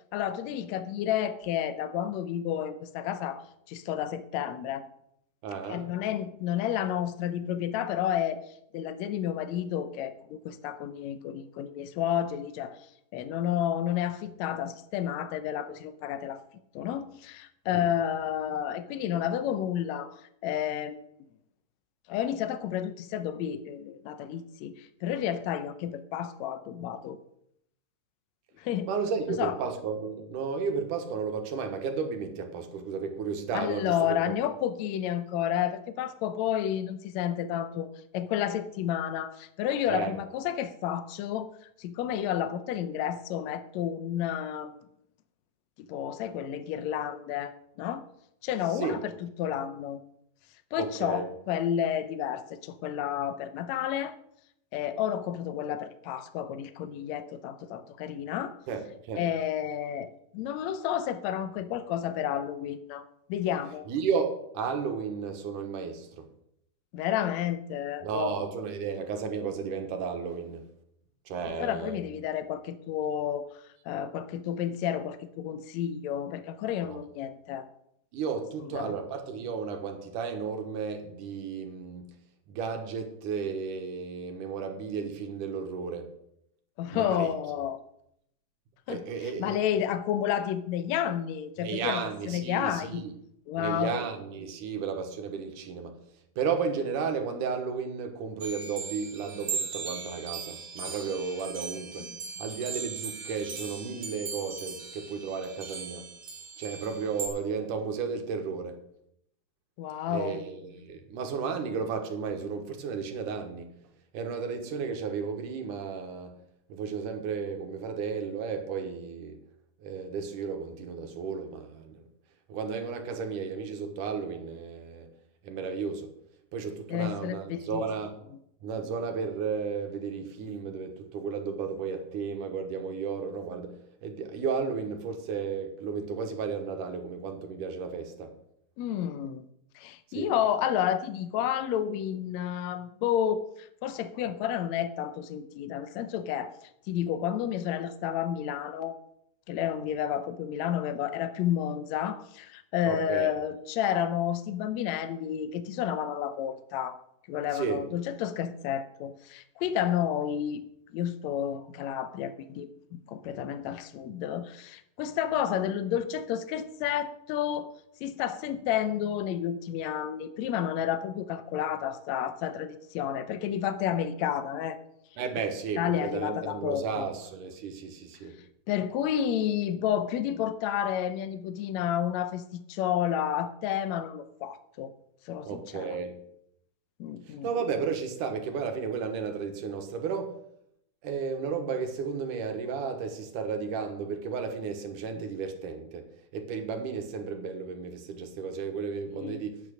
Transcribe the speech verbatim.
Allora, tu devi capire che da quando vivo in questa casa ci sto da settembre. E Ah, non è, non è la nostra di proprietà, però è dell'azienda di mio marito che comunque sta con i, con i- con i miei suoceri, dice eh, non ho- non è affittata, sistematevela così non pagate l'affitto, no? mm, Eh, e quindi non avevo nulla. ehm, e ho iniziato a comprare tutti questi addobbi eh, natalizi, però in realtà io anche per Pasqua ho addobbato. ma lo sai, Lo io per so. Pasqua, no, io per Pasqua non lo faccio mai, ma che addobbi metti a Pasqua? Scusa, per curiosità, no? Giusto per... Allora, ne ho pochini ancora, eh, perché Pasqua poi non si sente tanto, è quella settimana. Però io la Eh, prima cosa che faccio, siccome io alla porta d'ingresso metto un, um, tipo, sai, quelle ghirlande, no? Ce n'ho una sì, per tutto l'anno. Poi ok. c'ho quelle diverse, c'ho quella per Natale, eh, ora ho comprato quella per Pasqua con il coniglietto tanto tanto carina. Eh, eh. Eh, non lo so se farò anche qualcosa per Halloween. Vediamo. Io Halloween sono il maestro. Veramente? No, tu Wow. non hai idea, a casa mia cosa diventa ad Halloween. Allora poi mi Cioè, devi dare qualche tuo, eh, qualche tuo pensiero, qualche tuo consiglio, perché ancora io non ho no. niente. Io ho tutto, allora, a Assolutamente. parte che io ho una quantità enorme di mh, gadget e memorabilia di film dell'orrore, ma parecchi. Oh. E, e- Ma e- lei ha accumulati negli anni, cioè Negli questa è una anni, passione che sì, hai. sì, negli Wow. anni, sì, per la passione per il cinema. Però poi in generale, quando è Halloween, compro gli addobbi, l'addobbo tutta quanta la casa, ma proprio, guarda, ovunque. Al di là delle zucche, ci sono mille cose che puoi trovare a casa mia. Cioè, proprio diventa un museo del terrore. Wow. E- Ma sono anni che lo faccio ormai, sono forse una decina d'anni. Era una tradizione che avevo prima, lo facevo sempre con mio fratello e poi eh, adesso io lo continuo da solo, ma quando vengono a casa mia gli amici sotto Halloween è, è meraviglioso. Poi c'ho tutta Deve una, essere una zona, bellissimo. una zona per eh, vedere i film dove è tutto quello addobbato poi a tema, guardiamo gli horror, no, guarda, e di- io Halloween forse lo metto quasi pari a Natale come quanto mi piace la festa. Mm. Sì. Io allora ti dico Halloween, eh, boh, forse qui ancora non è tanto sentita, nel senso che ti dico, quando mia sorella stava a Milano, che lei non viveva proprio a Milano, aveva- era più Monza, Ok. eh, c'erano sti bambinelli che ti suonavano alla porta, che volevano Sì. dolcetto scherzetto. Qui da noi, io sto in Calabria, quindi completamente al sud, questa cosa del dolcetto scherzetto si sta sentendo negli ultimi anni. Prima non era proprio calcolata sta, sta tradizione, perché di fatto è americana, eh. Eh beh, In sì, è Italia è arrivata completamente da poco. anglosassone, sì, sì, sì, sì. Per cui, boh, più di portare mia nipotina a una festicciola a tema non l'ho fatto, sono Ok. sincera. Mm, No, mm. vabbè, però ci sta, perché poi alla fine quella non è una tradizione nostra, però è una roba che secondo me è arrivata e si sta radicando, perché poi alla fine è semplicemente divertente. E per i bambini è sempre bello per me festeggiare queste cose, cioè quelle che quando Sì. vedi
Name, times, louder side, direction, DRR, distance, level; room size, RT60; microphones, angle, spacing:
voice 1, 0.1-3.4 3.7-4.9 5.7-8.4 8.7-12.8 13.1-16.4 16.7-20.2 20.4-21.0 22.1-27.2 28.6-28.9 29.4-29.6 33.5-37.9 38.1-41.5 41.8-44.7 45.8-48.0 48.4-50.0 50.7-54.1 54.7-58.6 59.2-63.0 63.3-63.9 66.9-68.4 71.5-73.5 73.8-77.7 78.7-79.0 86.8-87.8 88.9-89.0 89.4-93.0 93.5-94.0 102.0-102.2 109.8-110.4 126.9-127.8 138.8-139.5 139.7-149.0 149.5-157.0 157.3-160.6 160.9-167.7 168.0-174.8 175.8-177.1 178.7-184.9 185.3-186.0 187.0-187.5 199.1-199.4, left 10 dB, 75° left, 11 dB, 1.7 m, -31 dB
voice 2, 5.4-5.9 17.7-17.8 28.9-34.3 39.9-40.1 48.7-49.0 50.8-51.3 58.7-59.2 63.9-66.3 68.0-70.6 71.3-72.0 76.9-77.0 78.1-82.2 82.5-86.1 86.9-87.3 88.9-89.6 91.6-93.1 93.6-96.0 96.4-102.1 102.4-106.1 106.6-108.8 110.1-113.7 114.1-116.4 116.7-119.4 119.8-122.0 122.5-125.1 125.4-126.1 126.5-128.1 128.6-138.3 140.1-140.3 152.8-153.3 157.5-157.9 175.2-178.4 185.5-186.2 187.3-190.4 191.0-196.1 196.3-199.6, right 5 dB, 70° right, 5 dB, 2.7 m, -33 dB
Wind Chimes loud then soft melodic, 98.4-107.3, right 5 dB, 45° right, 2.2 m, -38 dB
9.1 x 8.1 x 6.4 m, 0.74 s
omnidirectional pair, 3.8 m